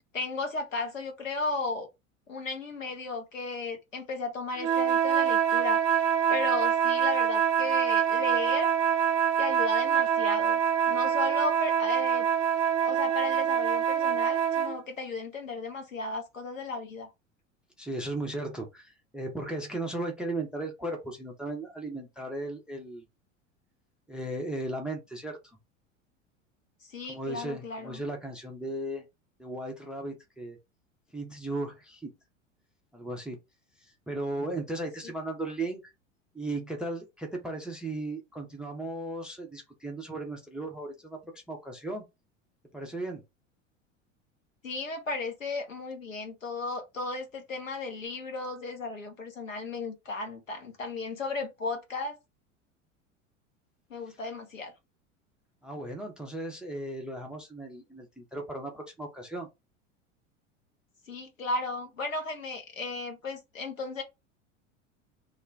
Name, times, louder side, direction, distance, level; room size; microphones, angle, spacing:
voice 1, 0.1-1.9 2.3-5.8 6.3-8.7 9.4-10.6 10.9-12.3 12.8-17.1 26.8-28.0 44.6-52.2 53.9-54.7 61.1-64.0, left 3 dB, 80° left, 0.8 m, -35 dB
sound 1, 4.6-14.8, right 8 dB, 65° right, 0.5 m, -25 dB
voice 2, 17.8-23.0 24.1-25.6 27.1-29.0 29.4-30.6 31.1-32.1 32.9-33.4 33.8-35.9 36.3-42.0 42.7-43.2 54.1-54.2 55.6-59.5, right 2 dB, ahead, 0.4 m, -36 dB
2.4 x 2.1 x 3.2 m
figure-of-eight pair, 80°, 39 cm